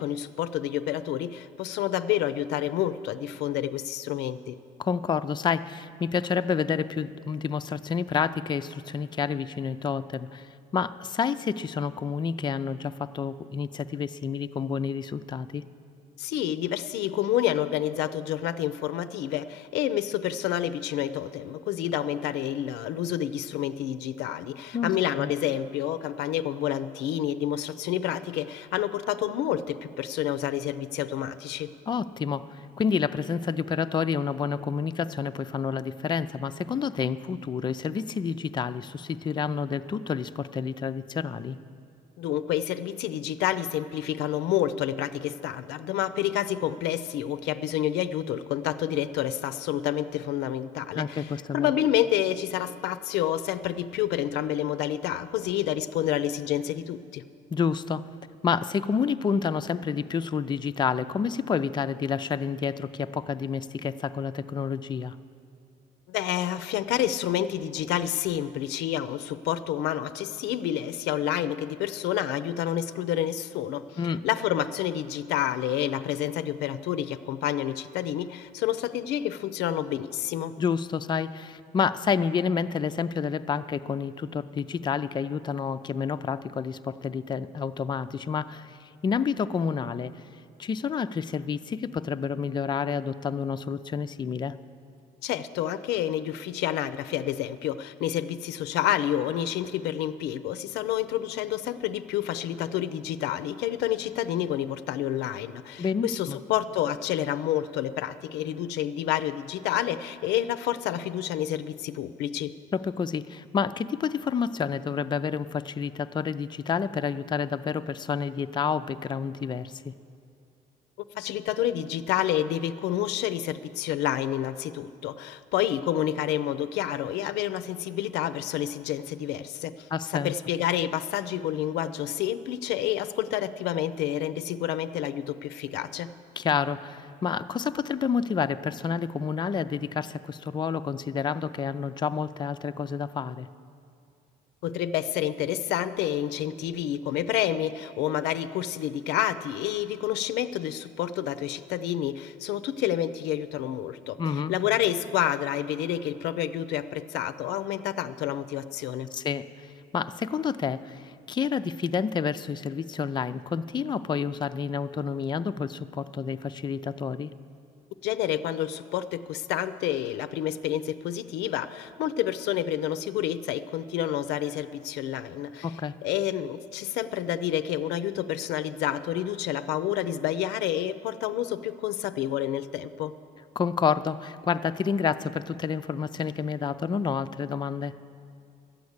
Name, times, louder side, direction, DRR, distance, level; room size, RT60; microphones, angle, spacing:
voice 1, 0.0-4.6 16.2-31.7 42.2-57.2 66.1-74.0 74.2-80.6 95.2-112.5 121.1-136.1 144.6-159.1 168.0-183.1, left 12 dB, 80° left, 12 dB, 0.5 m, -29 dB
voice 2, 4.8-15.6 24.7-24.9 25.2-25.3 31.9-41.6 51.0-51.7 57.5-58.1 58.4-65.2 74.0-74.2 80.6-88.8 89.0-90.2 90.6-94.6 105.8-106.4 112.7-119.9 129.9-130.3 136.4-143.5 154.2-154.5 159.1-167.3 175.6-175.9 183.6-187.9, left 6 dB, 25° left, 11 dB, 0.4 m, -29 dB
12.5 x 8.4 x 8.0 m, 2.4 s
cardioid pair, 110°, 17 cm